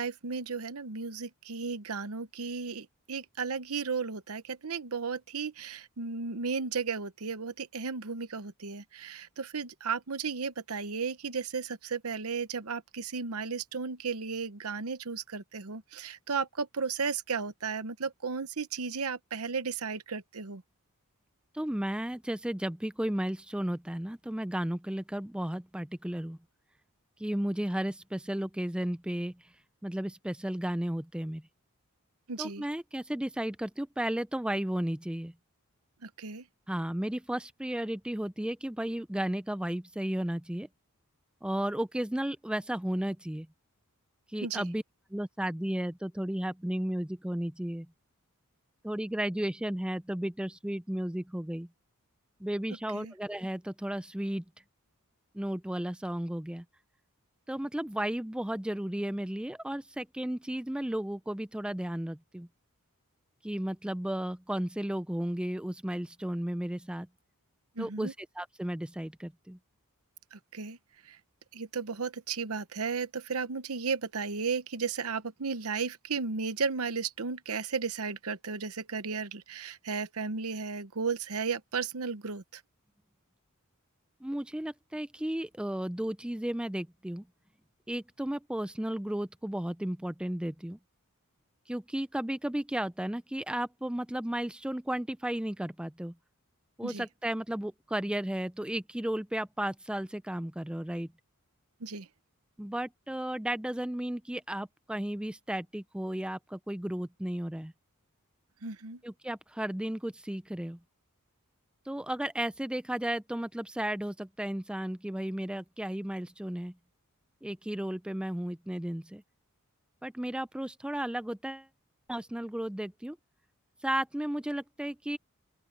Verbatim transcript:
Life में जो है ना म्यूजिक की, गानों की एक अलग ही रोल होता है। कहते हैं ना एक बहुत ही मेन जगह होती है, बहुत ही अहम भूमिका होती है। तो फिर ज आप मुझे ये बताइए कि जैसे सबसे पहले जब आप किसी माइलस्टोन के लिए गाने चूज़ करते हो, तो आपका प्रोसेस क्या होता है? मतलब कौन-सी चीज़ें आप पहले डिसाइड करते हो? तो मैं जैसे जब भी कोई माइलस्टोन होता है ना तो मैं गानों को लेकर बहुत पार्टिकुलर हूँ कि मुझे हर स्पेशल ओकेजन पे मतलब स्पेशल गाने होते हैं मेरे। तो जी, मैं कैसे डिसाइड करती हूँ, पहले तो वाइब होनी चाहिए। ओके। हाँ, मेरी फर्स्ट प्रायोरिटी होती है कि भाई गाने का वाइब सही होना चाहिए और ओकेजनल वैसा होना चाहिए कि जी, अभी मान लो शादी है तो थोड़ी हैपनिंग म्यूजिक होनी चाहिए, थोड़ी ग्रेजुएशन है तो बिटर स्वीट म्यूजिक हो गई, बेबी ओके। शावर वगैरह है तो थोड़ा स्वीट नोट वाला सॉन्ग हो गया। तो मतलब वाइब बहुत ज़रूरी है मेरे लिए। और सेकंड चीज़, मैं लोगों को भी थोड़ा ध्यान रखती हूँ कि मतलब अ, कौन से लोग होंगे उस माइलस्टोन में मेरे साथ, हुँ, तो हुँ, उस हिसाब से मैं डिसाइड करती हूँ। ओके। ये तो बहुत अच्छी बात है। तो फिर आप मुझे ये बताइए कि जैसे आप अपनी लाइफ के मेजर माइलस्टोन कैसे डिसाइड करते हो? जैसे करियर है, फैमिली है, गोल्स है या पर्सनल ग्रोथ? मुझे लगता है कि अ, दो चीज़ें मैं देखती हूँ। एक तो मैं पर्सनल ग्रोथ को बहुत इम्पोर्टेंट देती हूँ, क्योंकि कभी-कभी क्या होता है ना कि आप मतलब माइलस्टोन क्वांटिफाई नहीं कर पाते हो। हो जी, सकता है मतलब वो करियर है तो एक ही रोल पे आप पाँच साल से काम कर रहे हो, right? Ji, but that doesn't mean कि आप कहीं भी स्टैटिक हो या आपका कोई ग्रोथ नहीं हो रहा है, हुँ, हुँ, क्योंकि आप हर दिन कुछ सीख रहे हो। तो अगर ऐसे देखा जाए तो मतलब सैड हो सकता है इंसान कि भाई मेरा क्या ही माइलस्टोन है, एक ही रोल पे मैं हूँ इतने दिन से। बट मेरा अप्रोच थोड़ा अलग होता है, पर्सनल ग्रोथ देखती हूँ। साथ में मुझे लगता है कि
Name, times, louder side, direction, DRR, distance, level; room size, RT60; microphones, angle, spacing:
voice 1, 0.0-20.6 32.3-32.6 36.0-36.4 44.4-44.6 52.9-53.1 67.8-68.1 70.3-70.8 71.1-71.2 71.5-82.6 96.8-97.0 101.8-102.1 108.6-109.0, right 5 dB, 70° right, 0.9 m, -34 dB
voice 2, 21.5-26.4 27.2-29.5 29.8-31.4 32.4-35.3 36.7-40.7 41.4-43.5 44.3-44.8 45.1-47.9 48.8-51.7 52.4-54.4 55.3-56.6 57.5-62.5 63.4-67.1 67.8-69.6 84.2-87.3 87.9-90.8 91.7-96.1 96.8-101.1 102.6-107.7 109.0-110.8 111.9-116.7 117.4-119.2 120.0-121.7 122.1-123.2 123.8-125.2, right 1 dB, 5° right, 0.5 m, -34 dB
open air
head